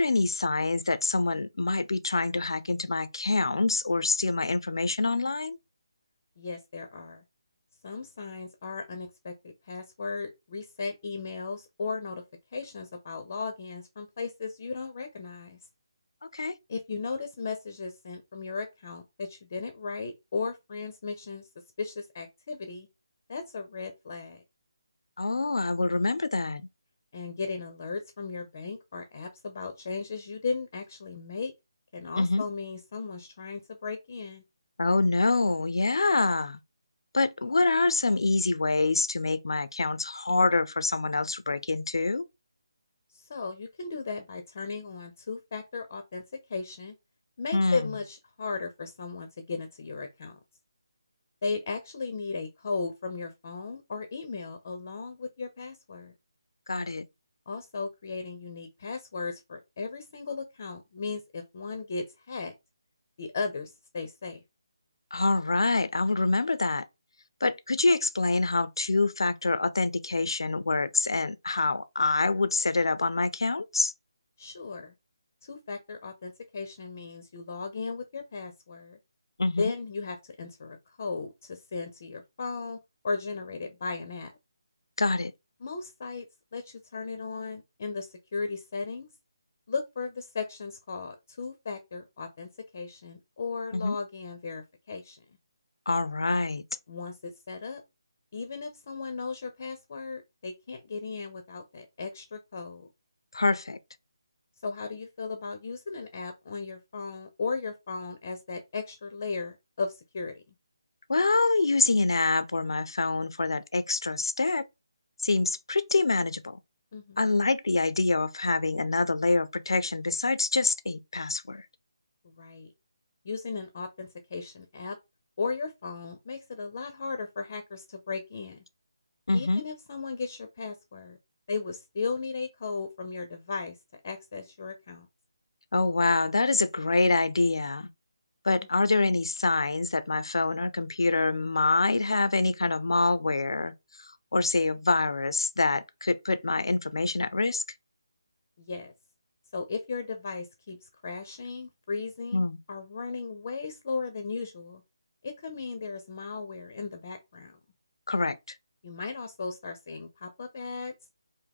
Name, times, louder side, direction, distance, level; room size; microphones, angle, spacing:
voice 1, 0.0-5.6 16.3-16.5 25.2-26.6 32.2-32.4 34.8-36.6 37.1-42.2 47.5-47.9 56.7-57.0 65.1-66.8 67.4-73.9 79.4-79.7 85.0-85.3 93.7-94.0 95.9-96.6 103.3-103.8 111.1-114.6 115.2-116.6 117.2-121.6 129.3-129.6 135.7-137.9 138.4-143.7 144.0-147.6 152.3-152.6 158.1-158.4, left 3 dB, 80° left, 0.5 m, -26 dB
voice 2, 6.4-7.2 7.8-12.2 12.5-15.6 16.7-21.5 21.8-22.9 23.3-24.4 27.1-31.5 31.9-34.4 43.1-46.2 46.5-46.9 47.4-50.4 51.4-56.1 57.5-62.5 63.2-64.4 74.4-74.9 75.4-79.0 79.6-84.3 85.6-86.3 86.5-89.1 89.7-95.2 96.9-97.8 98.3-102.9 104.6-110.3 116.9-117.2 122.2-122.7 123.2-125.0 125.4-128.6 129.3-131.2 131.5-133.8 134.0-135.1 148.6-148.9 149.5-154.8 155.2-157.6 158.8-160.9, left 4 dB, 30° left, 0.5 m, -36 dB
3.6 x 2.6 x 3.4 m
hypercardioid pair, 175°, 2 cm